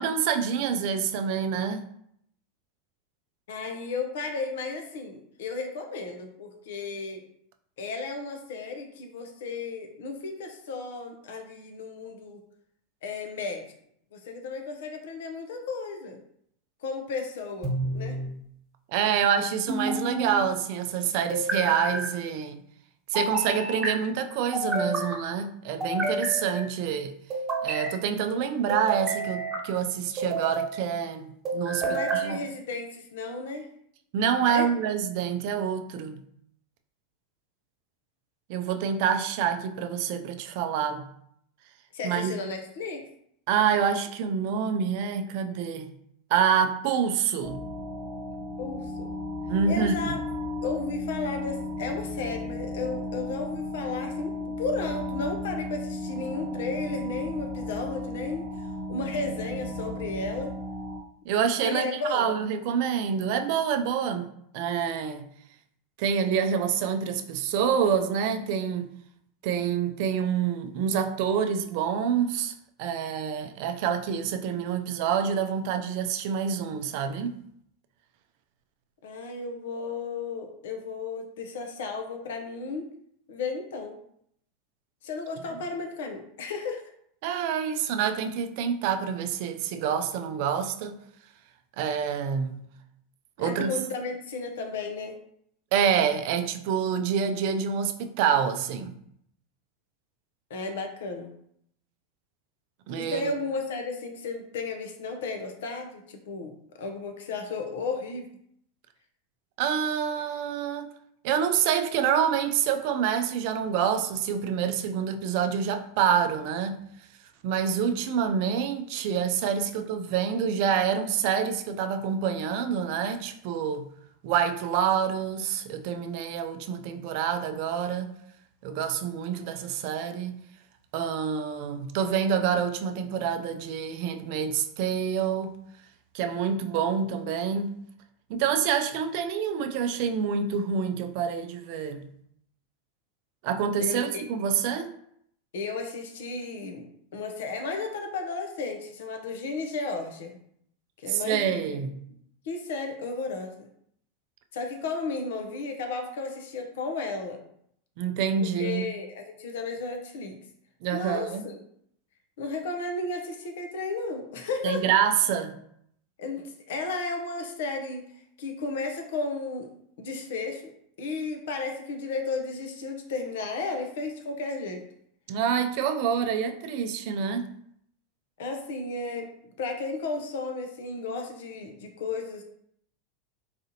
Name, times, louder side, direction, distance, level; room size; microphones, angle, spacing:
voice 1, 0.0-1.9 18.9-22.6 23.1-27.1 27.6-32.4 34.1-36.2 38.5-41.1 42.0-42.3 43.5-45.9 46.3-47.6 49.5-50.1 61.2-64.3 64.5-65.3 66.0-68.9 69.4-72.5 72.8-77.4 87.2-91.0 91.8-92.6 93.4-93.7 95.7-99.0 102.9-103.3 109.6-110.9 111.2-116.8 117.4-123.9 124.2-128.1 128.6-130.4 130.9-135.6 136.1-137.7 138.3-142.1 143.4-144.9 151.1-152.0 158.0-158.8 160.8-161.4 164.6-165.6 175.3-177.5, right 7 dB, 60° right, 0.4 m, -27 dB
voice 2, 3.5-7.2 7.8-12.4 13.0-13.6 14.1-16.2 16.8-18.2 31.8-33.6 34.5-34.7 41.9-43.0 48.6-49.1 49.7-50.2 50.6-58.5 58.9-60.5 61.6-62.4 79.0-82.9 83.3-84.0 85.0-86.8 93.4-95.1 100.5-101.3 102.9-106.5 106.8-108.3 143.8-144.3 145.5-146.8 147.1-150.4 151.0-151.8 152.5-153.7 154.5-157.4 158.6-160.4 160.9-161.6 162.4-164.8 166.2-168.0 168.4-169.7 170.0-170.7 171.0-174.8 178.4-179.3 179.6-182.4, left 3 dB, 70° left, 0.6 m, -34 dB
sound 1, 17.6-18.3 19.7-20.4 21.3-22.1 23.1-23.9 24.5-25.2 25.8-26.7 27.3-27.9 28.7-29.6 30.2-30.7 31.5-32.3, right 2 dB, 30° right, 1.2 m, -29 dB
sound 2, 47.4-61.0, left 2 dB, 20° left, 0.9 m, -34 dB
4.1 x 2.4 x 2.7 m
hypercardioid pair, 90°, 0 cm